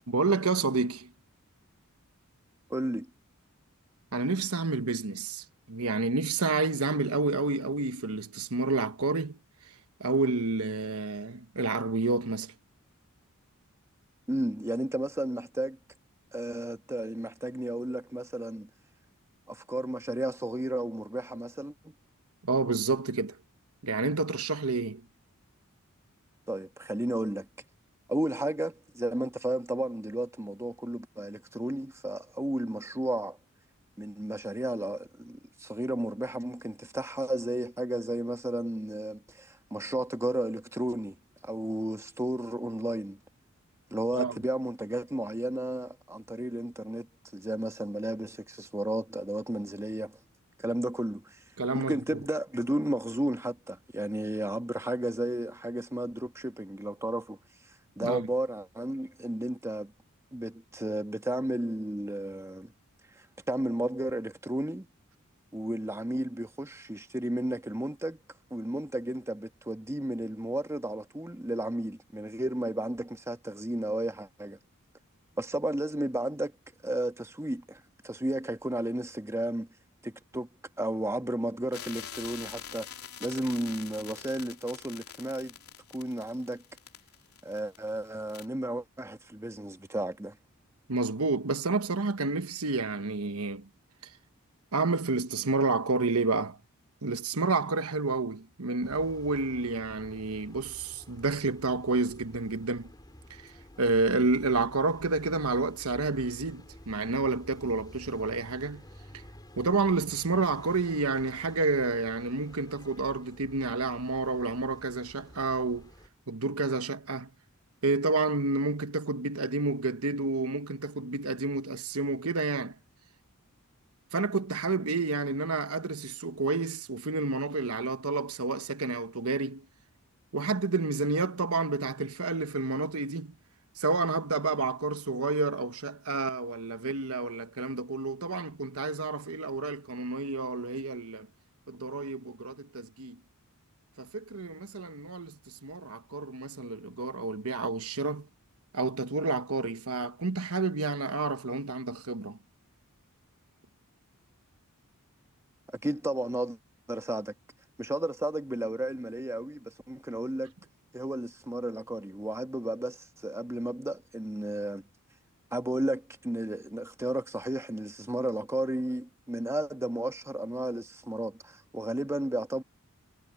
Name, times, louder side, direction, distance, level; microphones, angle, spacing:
voice 1, 0.1-1.1 4.1-9.7 10.0-12.5 22.4-23.4 23.8-25.0 44.1-44.4 51.6-52.2 58.0-58.3 90.9-93.7 94.0-94.1 94.7-96.6 97.0-102.9 103.3-108.8 109.1-109.2 109.6-115.9 116.3-117.3 117.8-122.7 124.1-129.7 130.3-133.4 133.8-141.3 141.7-143.2 144.0-148.3 148.7-152.4, right 3 dB, 75° right, 1.2 m, -29 dB
voice 2, 2.7-3.1 14.3-15.8 16.3-18.7 19.5-21.9 26.5-27.5 28.1-33.4 34.0-41.2 41.4-43.2 43.9-47.1 47.3-50.1 50.6-51.4 51.7-57.4 58.0-59.9 60.3-62.7 63.5-64.9 65.5-68.2 68.5-74.6 75.4-76.5 76.8-79.7 80.0-80.5 80.8-82.9 83.2-85.5 85.9-86.6 87.4-90.4 155.7-156.6 156.9-157.3 157.8-160.5 160.9-164.8 165.5-172.6, right 1 dB, 15° right, 1.4 m, -33 dB
sound 1, 81.7-88.0 88.3-88.5, left 9 dB, 75° left, 3.8 m, -44 dB
sound 2, 98.8-116.1, left 1 dB, 20° left, 5.9 m, -51 dB
head